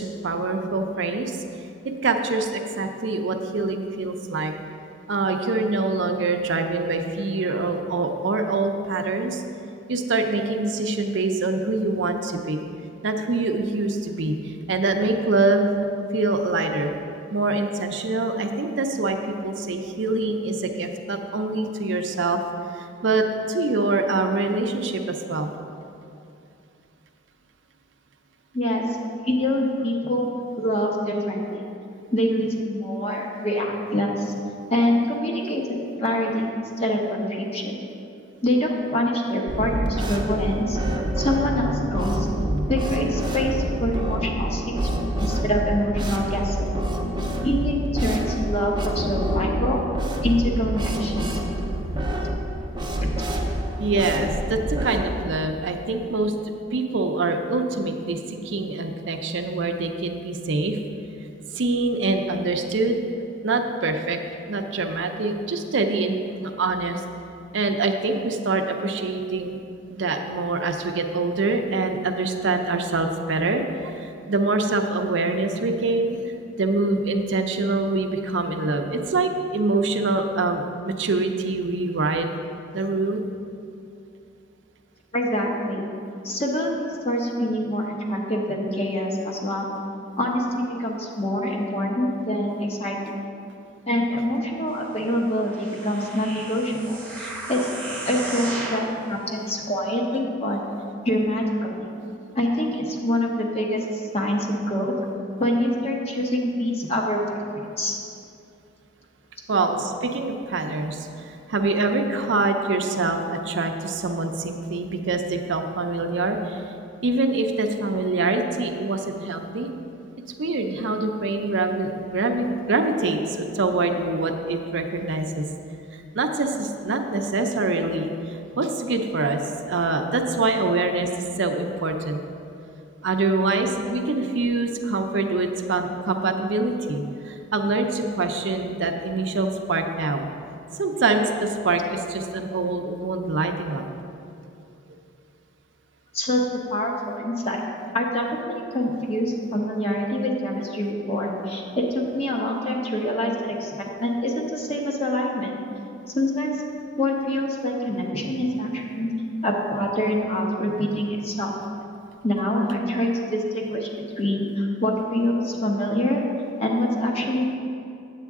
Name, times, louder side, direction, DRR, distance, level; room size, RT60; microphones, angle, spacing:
voice 1, 0.0-1.4 1.8-4.5 5.1-9.4 9.9-12.6 13.0-15.9 16.1-16.9 17.3-22.4 22.7-25.5 53.8-60.8 61.5-63.0 63.4-64.2 64.5-67.0 67.5-69.6 69.9-76.2 76.6-82.3 82.7-83.2 109.5-116.6 117.0-119.7 120.4-125.4 126.1-129.4 129.7-131.1 131.4-132.2 133.0-140.3 140.8-143.8, right 3 dB, 65° right, 5 dB, 0.6 m, -25 dB
voice 2, 28.5-29.0 29.2-30.3 30.6-31.7 32.1-34.3 34.7-37.8 38.4-40.8 41.2-42.3 42.7-44.9 45.2-46.7 47.4-49.8 50.2-51.4 53.0-53.1 85.1-85.9 86.2-89.7 90.2-93.2 93.9-97.7 98.1-100.6 101.0-101.9 102.3-104.9 105.4-108.0 146.1-147.6 147.9-155.6 156.1-156.6 157.0-159.1 159.4-161.5 162.2-163.9 164.2-166.2 166.6-167.6, left 1 dB, 30° left, 0 dB, 0.9 m, -25 dB
sound 1, 39.5-55.0, right 1 dB, 20° right, 0.6 m, -27 dB
sound 2, 95.4-99.0 99.6-99.7, right 2 dB, 5° left, 1.0 m, -35 dB
8.3 x 8.2 x 3.6 m, 2.6 s
head